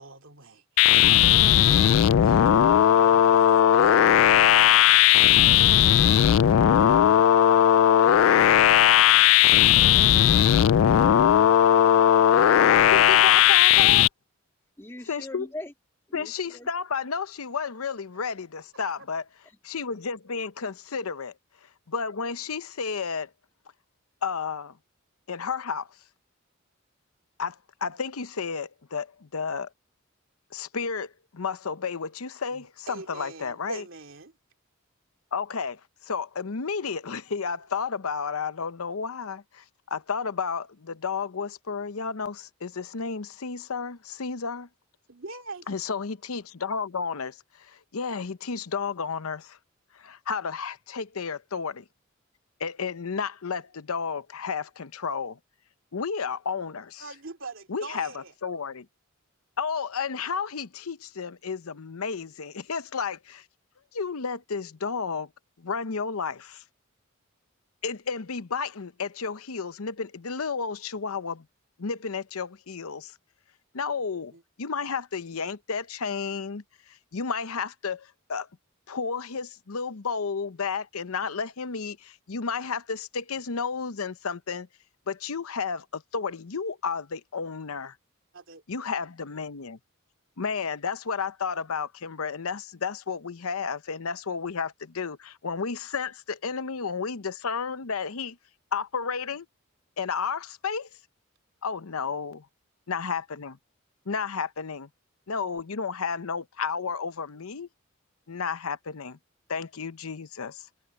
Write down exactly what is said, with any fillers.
all the way. You Since sure she, since she stopped, I know she wasn't really ready to stop, but she was just being considerate. But when she said, uh, in her house, I I think you said that the spirit must obey what you say, something like that, right? Amen. Okay, so immediately I thought about, I don't know why, I thought about the dog whisperer. Y'all know, is his name Caesar? Caesar? Yes. And so he teach dog owners. Yeah, he teach dog owners how to h- take their authority and, and not let the dog have control. We are owners. Oh, you better We go have ahead. authority. Oh, and how he teach them is amazing. It's like you let this dog run your life and, and be biting at your heels, nipping the little old chihuahua nipping at your heels. No, you might have to yank that chain. You might have to uh, pull his little bowl back and not let him eat. You might have to stick his nose in something, but you have authority. You are the owner. You have dominion. Man, that's what I thought about, Kimbra, and that's that's what we have, and that's what we have to do. When we sense the enemy, when we discern that he operating in our space, oh no, not happening. Not happening. No, you don't have no power over me. Not happening. Thank you, Jesus.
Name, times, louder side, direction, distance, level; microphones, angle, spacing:
voice 1, 0.0-4.4 32.5-34.3 45.1-45.7 57.0-58.3 74.3-74.4 88.3-88.6, right 3 dB, 65° right, 2.8 m, -44 dB
sound 1, 0.8-14.1, left 10 dB, 70° left, 0.3 m, -17 dB
voice 2, 12.6-14.1 15.1-15.5 16.1-19.2 19.6-21.3 21.6-23.3 24.2-24.8 25.3-26.0 27.4-29.7 30.5-33.8 35.3-44.7 45.7-49.6 49.9-51.8 52.6-55.4 55.9-57.1 57.7-58.9 59.6-63.4 63.9-65.3 65.6-66.6 67.8-71.5 71.8-73.1 73.7-74.3 74.6-78.5 78.9-84.7 85.1-88.0 88.7-89.8 90.4-98.4 98.7-99.5 100.0-100.9 101.6-102.5 102.9-103.6 104.1-104.9 105.3-107.7 108.3-109.2 109.5-110.6, left 5 dB, 90° left, 0.8 m, -32 dB
voice 3, 14.8-15.7 16.1-16.7 19.5-19.6, left 1 dB, 15° left, 2.1 m, -43 dB
head